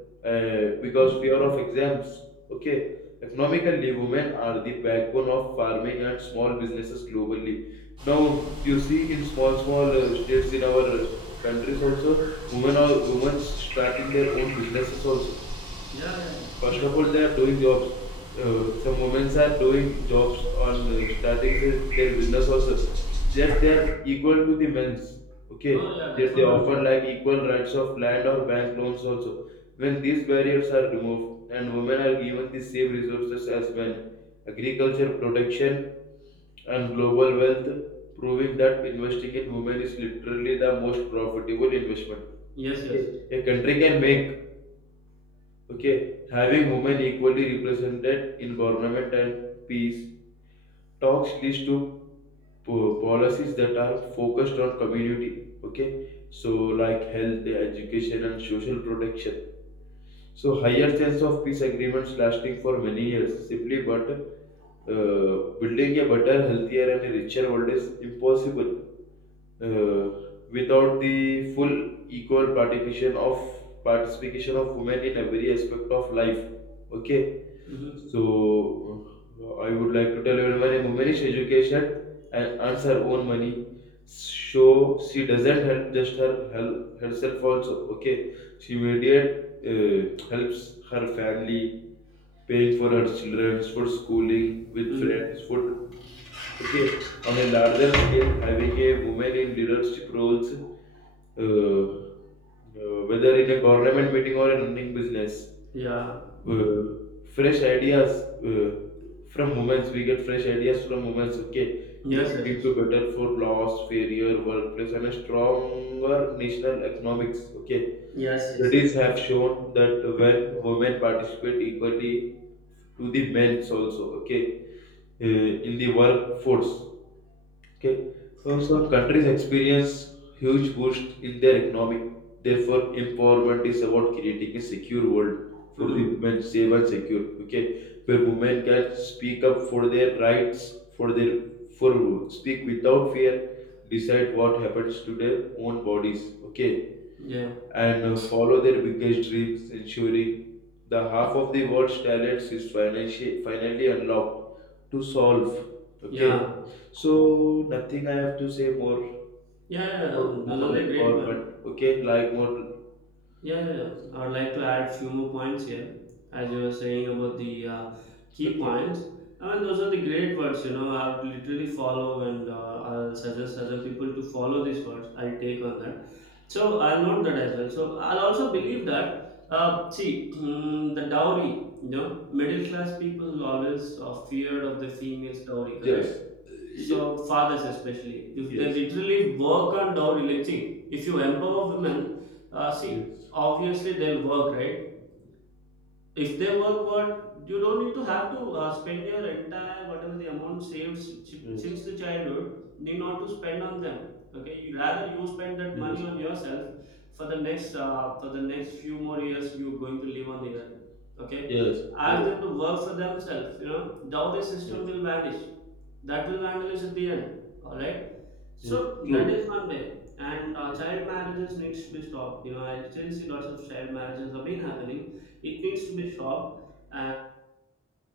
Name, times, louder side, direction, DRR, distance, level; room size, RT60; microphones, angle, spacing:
voice 1, 0.2-2.0 2.6-2.8 3.3-7.5 8.0-11.1 11.4-12.2 12.5-15.2 16.6-17.8 18.3-22.8 23.3-25.0 25.6-25.8 26.2-29.2 29.8-31.2 31.5-34.0 34.6-35.8 36.7-37.8 38.2-42.2 42.9-43.0 43.3-44.2 45.8-46.0 46.3-49.4 49.7-49.9 51.0-51.8 52.7-55.3 55.7-55.9 56.3-59.1 60.4-64.2 64.9-68.7 69.6-70.1 70.5-71.8 72.1-73.4 73.8-75.6 75.9-76.3 76.9-77.2 78.1-79.0 79.4-81.8 82.3-83.6 84.2-87.8 88.0-88.2 88.7-89.2 89.6-91.7 92.5-95.2 95.5-95.6 96.7-96.9 97.2-100.6 101.4-101.9 102.7-105.3 106.5-106.9 107.4-108.1 108.4-108.7 109.4-111.7 112.4-117.3 117.7-117.8 118.6-122.2 123.0-124.4 125.2-126.2 126.4-126.7 127.8-128.0 128.4-130.0 130.4-132.0 132.4-135.3 135.8-137.2 137.5-137.6 138.1-140.7 141.0-141.3 141.8-143.3 143.9-146.1 146.5-146.7 147.7-150.3 150.9-154.2 154.9-155.4 156.2-156.3 156.9-159.0 160.1-161.4 161.8-162.6 166.5-166.6 185.8-186.1 186.5-187.0 188.5-188.6 192.9-193.0 201.4-201.6 205.7-205.9 211.5-211.7 212.1-212.3 214.7-214.8 218.6-218.8 219.1-219.3 220.7-220.8, left 1 dB, 40° left, -1 dB, 0.4 m, -23 dB
sound 1, 8.0-23.9, equal, 25° right, 0.7 m, -30 dB
voice 2, 15.9-16.5 16.7-16.9 25.7-26.6 42.6-43.0 77.7-78.0 94.9-95.2 96.5-96.6 105.7-106.2 106.4-106.6 112.0-112.7 118.1-118.7 128.6-128.7 135.8-136.0 147.2-147.5 148.2-148.3 156.1-156.5 159.7-161.3 163.4-165.9 166.3-168.0 168.3-169.0 169.4-179.1 179.5-181.5 181.8-186.0 186.8-190.6 190.9-192.1 192.5-193.0 193.3-194.8 196.2-202.5 202.8-204.0 204.3-206.6 207.2-210.6 211.2-211.4 211.9-215.4 216.0-217.2 217.6-218.0 218.6-219.9 220.2-225.0 225.4-226.4 226.9-227.1, right 1 dB, 75° right, -2 dB, 0.8 m, -29 dB
sound 2, 93.3-99.6, right 1 dB, ahead, 1.0 m, -31 dB
5.8 x 2.5 x 2.9 m, 0.90 s
head